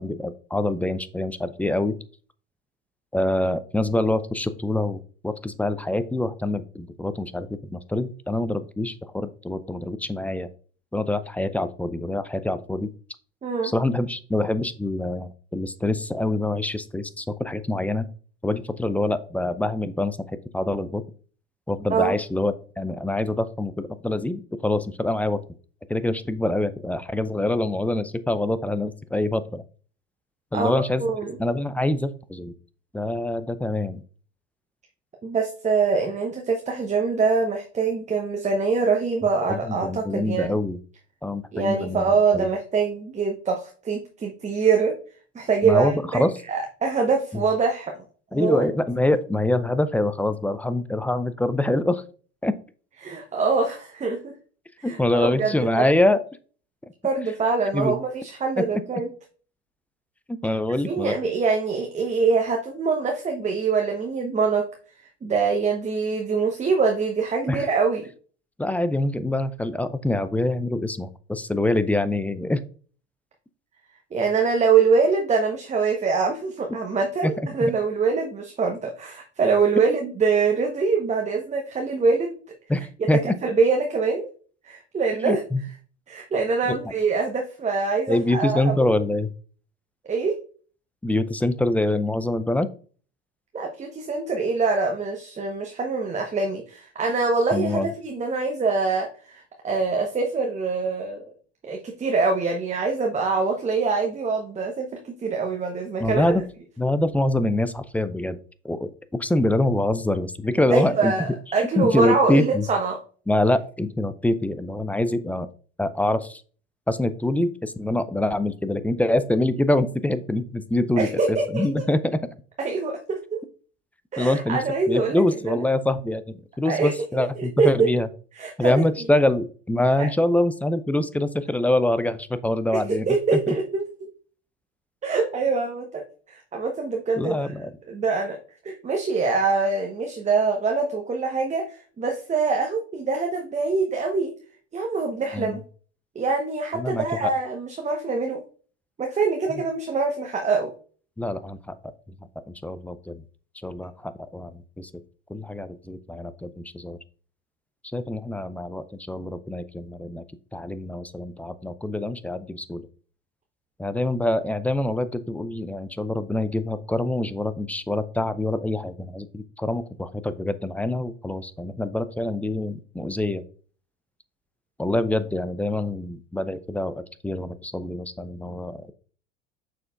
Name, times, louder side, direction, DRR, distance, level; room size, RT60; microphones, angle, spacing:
voice 1, 0.0-2.0 3.1-10.5 10.9-12.9 13.6-18.1 18.4-21.0 21.7-25.4 25.9-29.6 30.5-31.1 31.4-32.5 32.9-34.0 39.5-40.8 41.2-42.5 45.6-46.3 47.3-47.4 48.3-52.0 52.4-52.5 54.8-56.2 57.7-57.9 58.6-58.7 60.3-61.1 67.5-67.7 68.6-72.6 77.2-77.7 82.7-83.2 85.2-85.6 86.7-86.8 88.1-89.3 91.0-92.7 97.5-97.9 106.0-106.4 106.8-108.4 108.6-111.1 111.6-112.7 113.3-115.5 115.8-116.4 116.9-122.2 124.2-128.1 128.6-133.2 133.5-133.6 137.2-137.7 145.3-145.6 146.7-147.3 149.5-149.6 151.2-151.9 152.4-153.2 153.6-154.9 155.3-157.0 157.9-160.2 160.5-162.8 163.8-173.4 174.8-178.9, left 1 dB, 5° left, 12 dB, 0.5 m, -25 dB
voice 2, 30.5-31.4 35.2-40.5 41.5-44.9 45.3-47.9 48.3-48.7 53.0-54.3 54.8-55.9 57.0-59.1 60.8-64.7 65.2-68.0 74.1-82.4 83.4-84.3 84.6-85.4 86.1-88.8 90.1-90.4 93.5-101.2 101.6-106.2 110.7-113.0 120.9-121.7 122.6-123.4 124.1-125.2 125.5-125.6 126.6-126.9 127.4-127.9 128.4-128.7 130.0-130.1 132.7-133.8 135.0-136.0 136.3-137.5 137.9-138.4 138.6-144.3 144.7-145.6 146.1-148.4 149.0-150.7, right 4 dB, 20° right, 2 dB, 1.0 m, -24 dB
6.6 x 6.6 x 2.4 m, 0.41 s
figure-of-eight pair, 75°, 34 cm